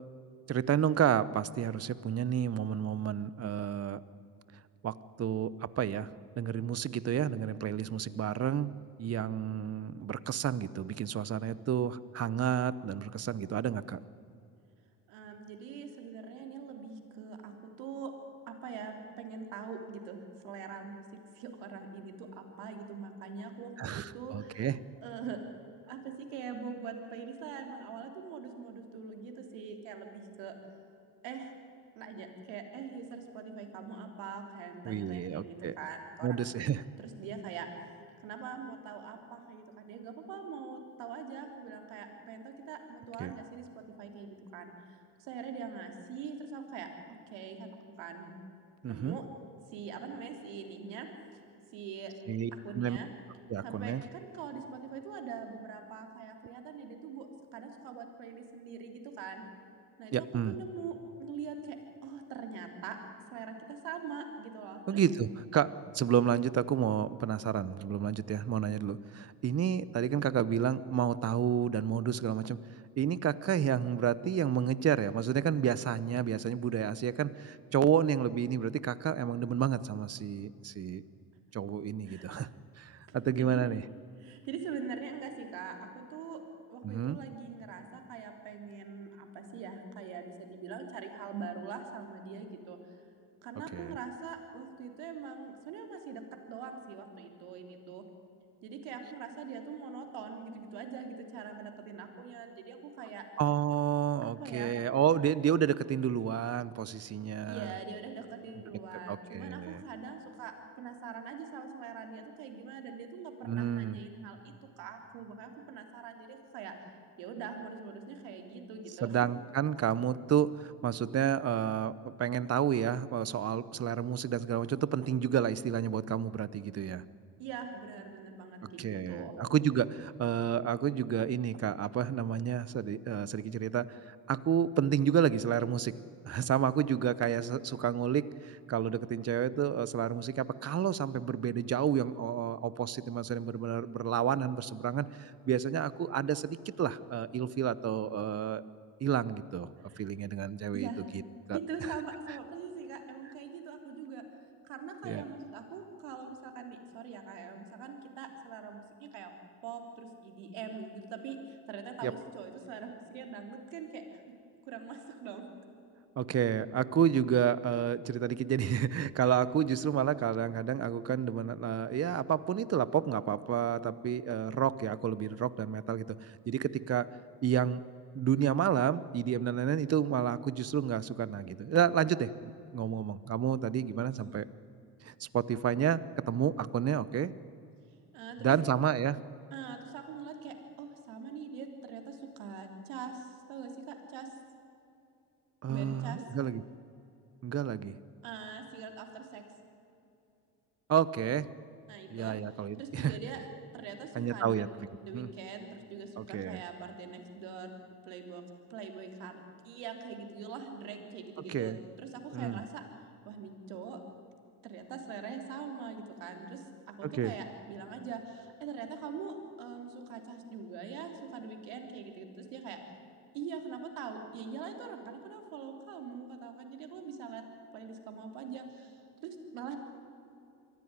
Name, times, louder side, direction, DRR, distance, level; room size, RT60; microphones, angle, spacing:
voice 1, 0.5-4.0 4.8-8.7 9.0-14.0 23.8-24.8 34.9-35.7 36.2-36.8 43.2-43.3 48.8-49.2 52.3-52.5 52.8-53.0 53.5-54.0 60.1-60.5 64.9-72.6 73.0-81.0 81.5-82.5 82.8-83.8 86.8-87.2 93.7-94.0 103.4-107.7 109.1-109.8 113.4-114.0 119.0-127.0 128.8-136.0 136.3-148.6 149.0-149.7 150.0-151.2 151.5-151.6 155.0-155.2 162.0-162.1 166.2-177.1 177.4-177.8 178.1-184.4 185.0-187.3 188.4-189.2 195.6-196.6 197.4-198.0 200.9-201.5 202.1-203.1 204.1-204.7 205.1-205.3 206.2-206.6 211.5-211.8 212.3-212.6 217.0-217.3, right 9 dB, 35° right, 18 dB, 0.8 m, -30 dB
voice 2, 15.1-17.5 17.8-18.1 18.5-21.0 21.3-24.7 25.0-25.4 25.8-30.5 31.2-31.5 32.0-36.7 37.0-37.7 38.2-46.9 47.3-47.7 48.0-48.3 48.9-49.2 49.7-51.1 51.3-51.4 51.7-52.1 52.5-53.1 53.6-57.3 57.5-59.4 60.0-61.8 62.0-63.0 63.3-65.0 82.1-82.3 83.1-83.7 84.2-86.4 86.7-93.0 93.4-96.2 96.5-98.0 98.6-103.2 104.2-104.7 107.4-116.7 117.2-119.2 127.4-129.3 149.8-150.0 150.7-151.0 151.5-154.2 154.6-159.3 159.6-164.2 164.7-165.5 184.1-184.4 188.1-188.6 189.5-194.3 195.7-196.2 198.2-199.4 201.9-203.4 203.7-204.6 205.0-207.8 208.0-208.4 208.7-212.8 213.3-214.0 214.6-222.8 223.3-227.4 227.7-229.8, right 6 dB, 75° right, 5 dB, 3.5 m, -43 dB
23.5 x 15.5 x 9.8 m, 2.6 s
hypercardioid pair, 65°, 44 cm